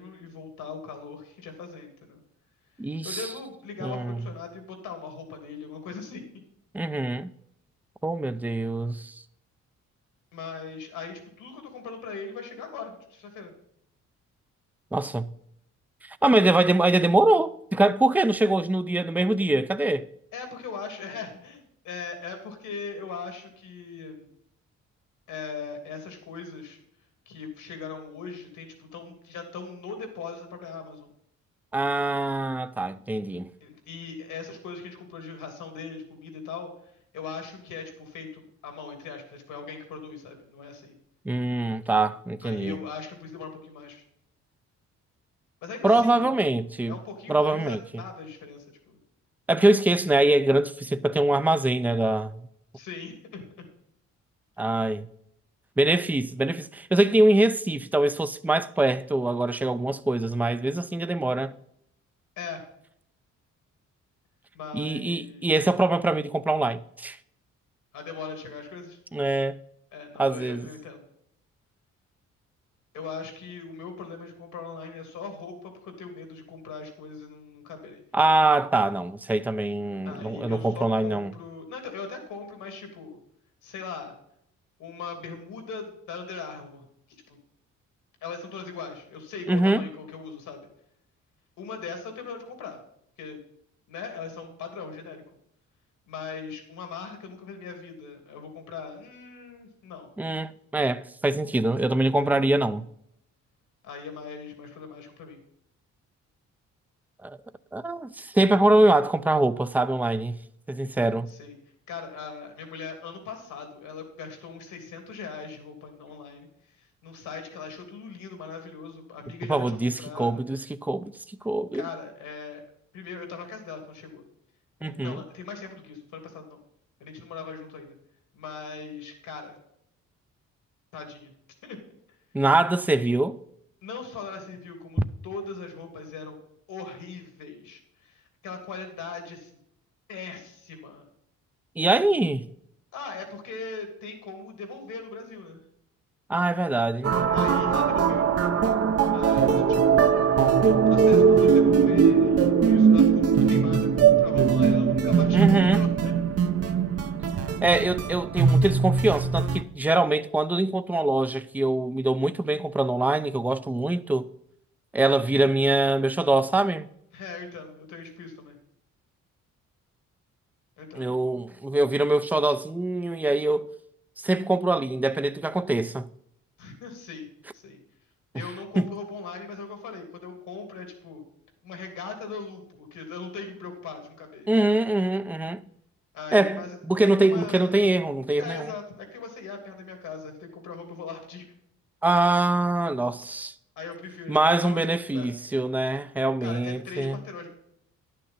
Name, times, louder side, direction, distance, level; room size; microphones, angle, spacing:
voice 1, 0.0-2.2 3.0-6.2 10.3-13.5 20.3-24.3 25.3-26.8 27.3-31.1 33.6-36.7 37.1-40.9 42.4-44.0 45.6-46.3 46.9-49.0 52.7-53.7 54.6-54.7 62.4-62.6 64.5-65.6 67.9-69.0 69.9-71.0 72.9-78.0 80.0-83.2 83.6-84.1 84.8-86.9 87.3-87.4 88.2-90.7 91.6-92.8 93.2-93.4 93.9-95.2 96.1-100.1 102.3-102.4 103.8-105.4 111.3-111.6 111.9-116.5 116.8-120.4 121.7-122.6 122.9-124.2 124.8-126.6 127.0-127.9 128.3-129.6 130.9-131.3 131.6-131.8 133.8-136.4 136.7-139.5 140.1-141.1 142.9-145.6 147.3-148.3 149.1-150.2 150.9-156.1 157.7-157.8 167.1-168.6 170.8-171.1 176.6-177.8 178.3-181.2 181.6-184.8 186.1-186.8 187.2-187.9 188.4-191.5 193.8-195.3 196.4-197.5, left 5 dB, 90° left, 2.9 m, -39 dB
voice 2, 2.8-3.3 3.8-4.2 6.7-7.3 8.0-9.1 14.9-15.3 16.0-20.1 31.7-33.5 41.2-42.8 45.8-46.9 47.3-47.8 49.5-52.5 54.6-55.1 55.8-61.5 64.7-67.2 69.1-69.6 70.2-70.7 78.1-81.3 89.5-89.9 100.2-102.9 107.2-107.4 107.7-110.4 110.7-111.3 119.5-121.9 124.8-125.2 132.3-133.4 141.8-142.5 146.3-147.1 155.3-155.8 157.6-164.3 164.9-166.9 170.9-173.7 174.2-176.1 178.8-178.9 184.5-185.6 186.3-188.7 192.0-193.5 194.3-197.2, right 2 dB, 5° right, 0.5 m, -24 dB
sound 1, 147.0-159.6, right 6 dB, 50° right, 0.9 m, -20 dB
11.0 x 6.7 x 5.6 m
cardioid pair, 90°, 30 cm